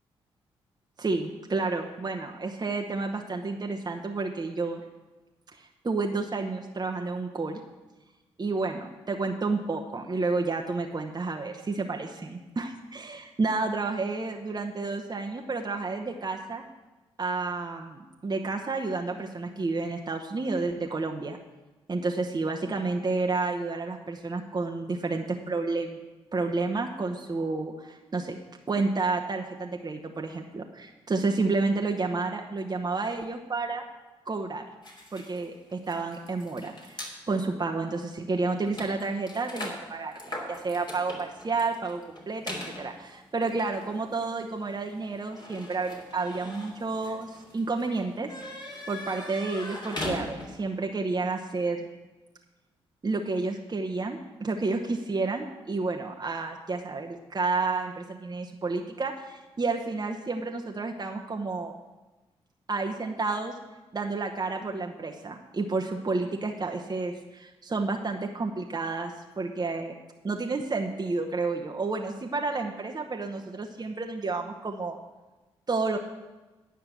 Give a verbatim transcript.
Sí, claro. Bueno, ese tema es bastante interesante porque yo tuve dos años trabajando en un call y bueno, te cuento un poco y luego ya tú me cuentas a ver si se parecen. Nada, trabajé durante dos años, pero trabajé desde casa, ah, de casa ayudando a personas que viven en Estados Unidos, desde Colombia. Entonces sí, básicamente era ayudar a las personas con diferentes problem- problemas con su, no sé, cuenta, tarjetas de crédito, por ejemplo. Entonces simplemente los llamara, los llamaba a ellos para cobrar, porque estaban en mora con su pago. Entonces si querían utilizar la tarjeta, tenían que pagar, ya sea pago parcial, pago completo, etcétera. Pero claro, como todo y como era dinero, siempre hab- había muchos inconvenientes por parte de ellos porque, a ver, siempre querían hacer lo que ellos querían, lo que ellos quisieran y bueno, ah, ya sabes, cada empresa tiene su política y al final siempre nosotros estábamos como ahí sentados dando la cara por la empresa y por sus políticas que a veces son bastante complicadas porque eh, no tienen sentido, creo yo. O bueno, sí para la empresa, pero nosotros siempre nos llevamos como todo lo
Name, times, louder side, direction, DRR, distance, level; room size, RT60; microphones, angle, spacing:
voice 1, 1.0-4.8 5.5-7.6 8.4-16.6 17.2-21.4 21.9-26.0 26.3-28.4 28.7-33.8 34.3-34.6 35.1-40.2 40.5-48.3 48.6-51.9 53.0-61.7 62.7-63.5 63.9-69.9 70.2-75.0 75.7-76.0, right 3 dB, 35° right, 2 dB, 0.9 m, -30 dB
sound 1, 34.8-37.2 37.9-38.0 38.3-50.7, left 1 dB, 35° left, 2.8 m, -41 dB
9.8 x 5.7 x 7.7 m, 1.2 s
hypercardioid pair, 40°, 13 cm